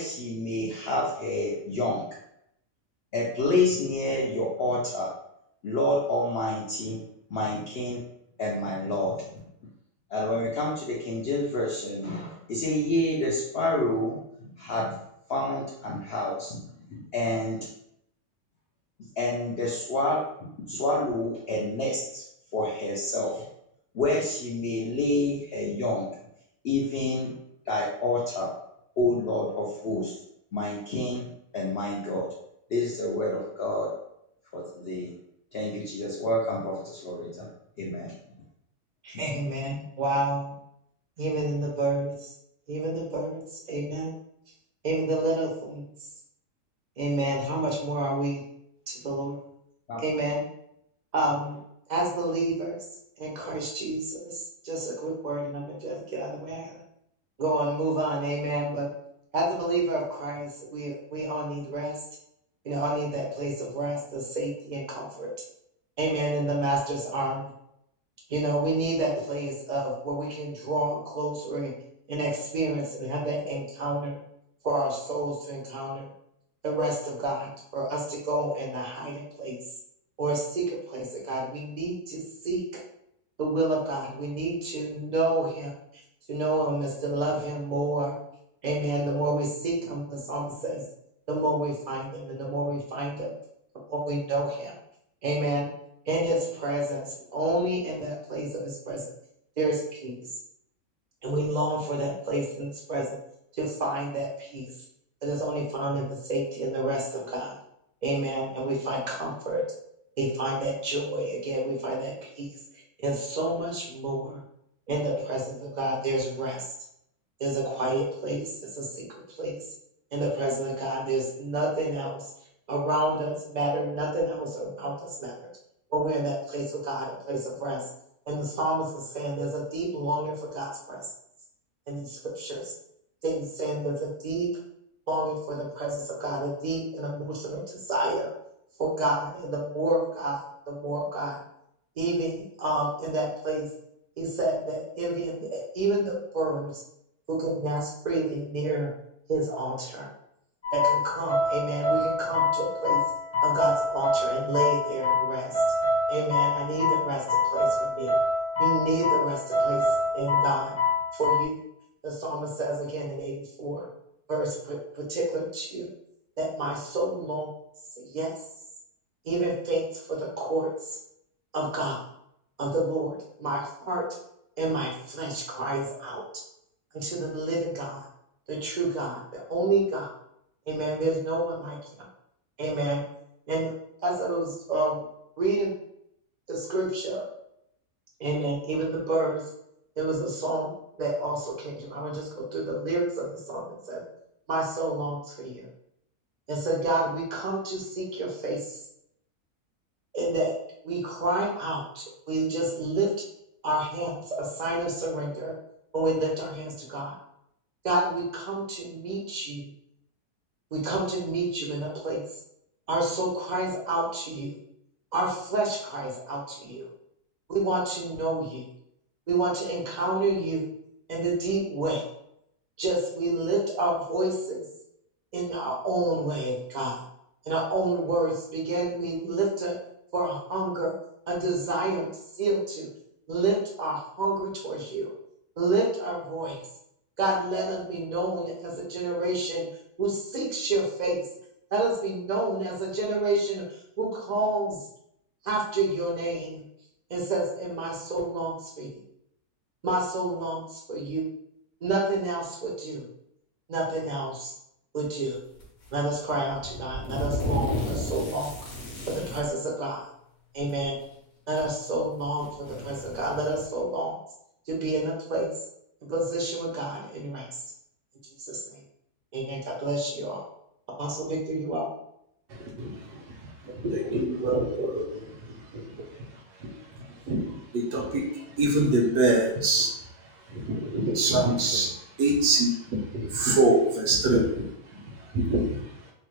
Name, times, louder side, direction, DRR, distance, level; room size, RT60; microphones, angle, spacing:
voice 1, 0.0-2.0 3.1-5.1 5.6-7.0 7.3-8.0 8.4-9.4 10.1-15.0 15.3-16.6 16.9-17.7 19.2-20.2 20.7-22.2 22.5-23.5 23.9-26.1 26.6-27.3 27.7-28.6 29.0-30.1 30.5-32.3 32.7-33.9 34.5-35.2 35.5-37.5 37.8-38.1 49.9-50.0, left 1 dB, 85° left, -2 dB, 0.5 m, -28 dB
voice 2, 39.0-40.6 41.2-42.3 42.7-43.4 43.7-44.1 44.8-45.9 47.0-48.4 48.9-49.4 50.0-50.5 51.1-51.6 51.9-52.7 53.2-56.8 57.4-58.9 59.3-62.0 62.6-65.3 66.0-67.5 68.3-71.7 72.1-74.2 74.6-76.1 76.6-79.6 80.2-82.6 83.4-85.7 86.3-88.2 88.6-90.8 91.3-93.3 93.9-94.7 95.2-95.7 96.1-99.0 99.6-100.2 101.2-103.2 103.6-104.7 105.2-107.5 108.0-109.6 110.2-112.5 113.0-114.4 114.9-116.6 117.4-119.6 120.1-122.2 122.7-125.5 125.9-127.8 128.3-131.1 131.9-132.7 133.2-134.5 135.1-138.3 138.8-140.4 140.7-141.4 142.0-143.7 144.2-146.8 147.3-148.9 149.3-150.1 150.7-153.0 153.4-155.5 156.1-158.1 158.6-159.8 160.1-160.7 161.1-161.6 162.0-163.9 164.3-165.9 166.4-167.5 168.0-168.3 169.2-170.7 171.5-172.0 172.6-174.0 174.6-176.2 176.9-178.0 178.5-180.1 180.7-181.8 182.6-183.0 183.5-183.7 184.0-185.1 185.4-185.7 186.5-187.2 188.2-189.4 190.0-190.7 191.0-194.0 194.5-195.7 196.5-198.6 200.1-200.5 200.8-203.1 203.6-205.5 205.9-207.2 207.8-209.7 210.7-212.2 212.9-214.5 215.1-216.9 217.5-218.6 219.3-220.6 221.1-222.0 222.8-224.6 225.3-227.0 227.5-229.8 230.1-230.9 231.3-232.1 232.4-232.9 233.3-235.1 235.6-236.6 237.2-239.7 240.0-241.3 241.7-244.8 245.4-246.6 247.1-249.0 249.8-251.2 251.8-253.0 253.7-254.5 254.9-255.4 255.9-258.5 259.1-260.0 260.5-261.0 261.5-264.2 264.7-265.5 266.1-267.4 268.5-268.8 269.3-270.4 271.0-271.9, right 2 dB, 60° right, -3 dB, 0.4 m, -29 dB
sound 1, 150.6-161.4, left 3 dB, 5° left, 0.5 m, -26 dB
sound 2, 255.6-255.9 256.5-259.5 260.6-260.7 261.6-261.7 262.2-263.6, left 1 dB, 55° left, 0.9 m, -33 dB
voice 3, 272.8-273.2 273.6-275.0 275.7-275.8 277.3-277.4 277.7-278.2 278.6-279.9 280.5-281.9 282.2-282.8 283.3-284.6 285.3-285.8, right 2 dB, 80° right, 1 dB, 1.3 m, -24 dB
3.0 x 2.1 x 3.0 m, 0.74 s
omnidirectional pair, 1.7 m